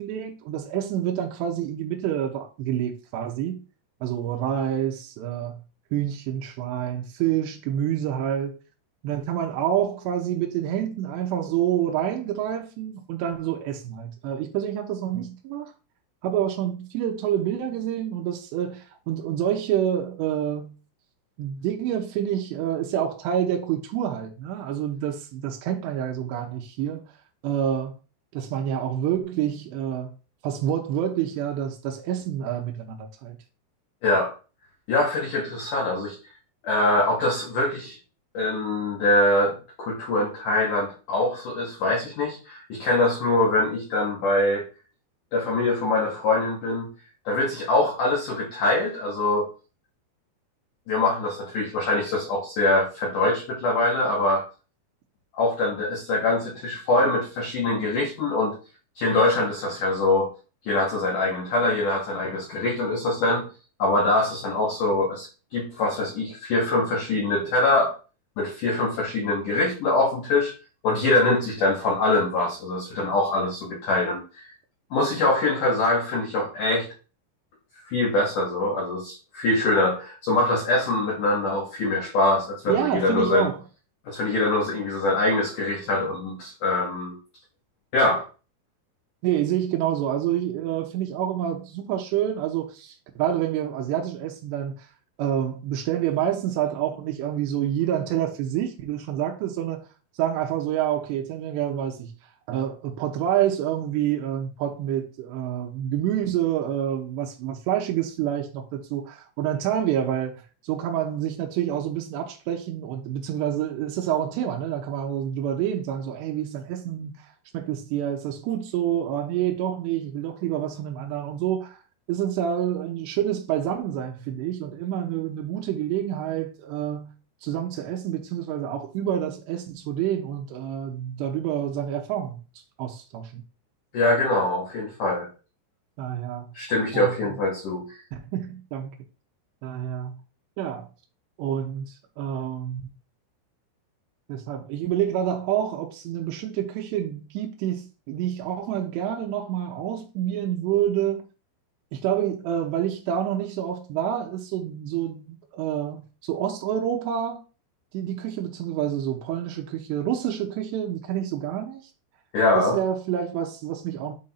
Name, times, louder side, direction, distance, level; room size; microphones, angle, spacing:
voice 1, 0.0-3.6 4.0-5.6 5.9-8.6 9.0-15.7 16.2-20.8 21.4-27.1 27.4-28.0 28.3-30.2 30.4-33.4 82.7-83.6 89.2-94.9 95.2-99.9 100.2-102.1 102.5-121.8 122.1-127.1 127.4-132.4 132.8-133.4 136.0-136.5 136.9-137.4 138.1-138.9 139.6-140.2 140.6-140.9 141.4-142.8 144.3-151.3 151.9-157.4 157.9-161.8 162.5-164.1, right 10 dB, 80° right, 2.5 m, -28 dB
voice 2, 34.0-34.3 34.9-36.2 36.6-38.0 38.3-44.6 45.3-46.9 47.3-49.5 50.9-54.4 55.4-58.6 59.0-60.3 60.7-63.5 63.8-65.3 65.5-67.9 68.4-70.5 70.8-74.4 74.9-76.9 77.9-83.5 84.1-87.2 87.9-88.2 133.9-135.3 136.5-138.0 162.3-162.8, left 2 dB, 75° left, 1.9 m, -23 dB
7.6 x 2.6 x 5.5 m
omnidirectional pair, 5.7 m